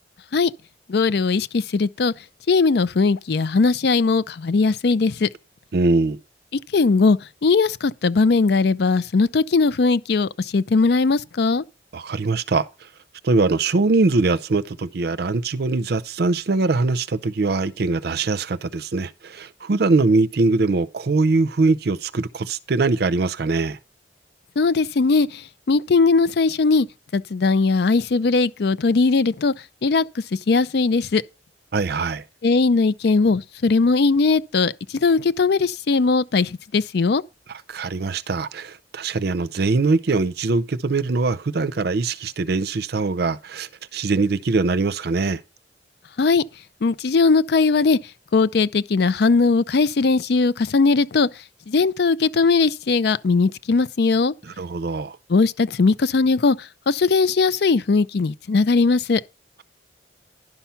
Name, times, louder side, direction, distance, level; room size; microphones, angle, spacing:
voice 1, 0.9-2.1 2.5-5.3 6.7-11.6 24.6-25.4 25.7-26.9 27.1-29.5 29.8-30.0 30.5-31.2 32.4-34.7 35.0-37.2 46.2-46.4 46.8-48.0 48.3-51.3 51.7-54.3 55.3-56.6 56.9-59.2, left 4 dB, 65° left, 0.5 m, -19 dB
voice 2, 5.7-6.2 11.9-12.7 13.2-23.8 31.7-32.2 37.7-45.4 54.4-55.2, right 3 dB, 60° right, 0.5 m, -22 dB
11.0 x 5.6 x 5.7 m
head